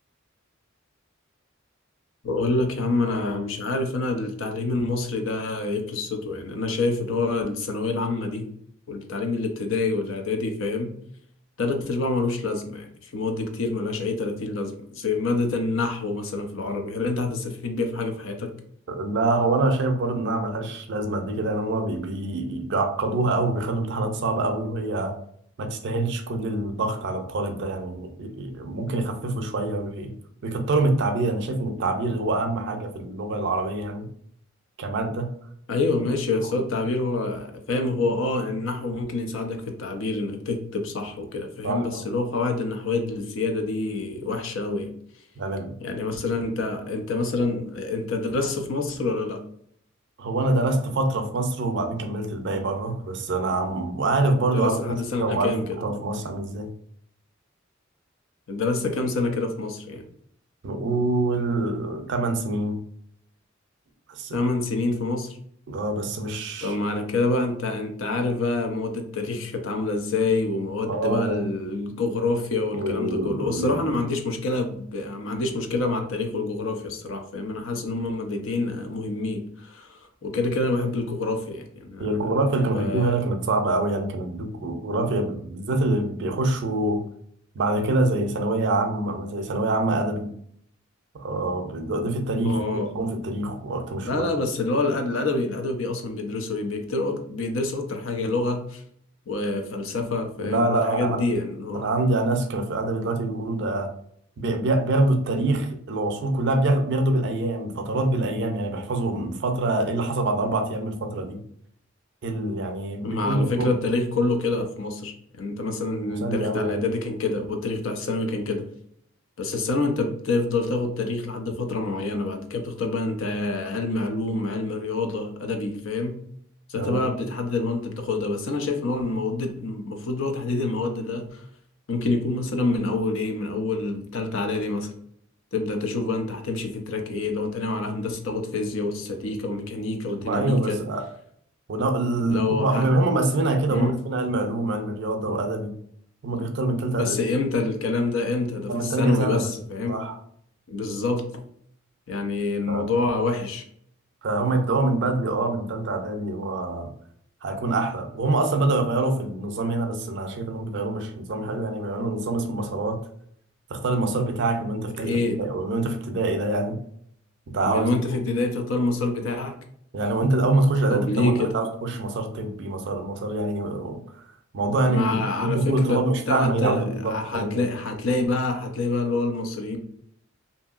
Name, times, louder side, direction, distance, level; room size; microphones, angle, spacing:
voice 1, 2.2-8.5 8.9-10.9 11.6-18.5 35.7-45.0 45.8-49.4 54.5-55.8 58.5-60.1 64.3-65.4 66.6-82.2 82.7-83.2 92.4-92.9 94.0-98.8 99.3-101.9 113.0-118.7 119.4-126.2 126.7-131.4 131.9-134.9 135.5-140.8 142.2-142.9 143.7-144.1 147.0-150.1 150.7-151.4 152.1-153.7 165.0-165.5 167.6-169.6 170.9-171.6 174.8-179.8, left 3 dB, 70° left, 0.5 m, -27 dB
voice 2, 18.9-25.1 25.6-30.1 30.4-34.1 34.8-35.3 41.6-42.0 45.4-45.8 50.2-56.7 60.6-62.8 64.1-64.4 65.7-66.8 70.9-71.4 72.7-74.0 82.0-87.0 87.5-90.3 91.1-94.3 100.4-101.2 101.7-103.9 104.4-111.4 112.2-113.7 116.1-116.8 126.7-127.0 140.2-141.0 141.7-145.7 146.2-147.2 148.7-149.5 149.9-150.2 152.7-152.9 154.2-156.9 157.4-163.0 163.7-166.8 167.5-167.9 169.9-174.2 174.5-177.6, right 2 dB, 60° right, 0.4 m, -25 dB
2.7 x 2.7 x 2.4 m
head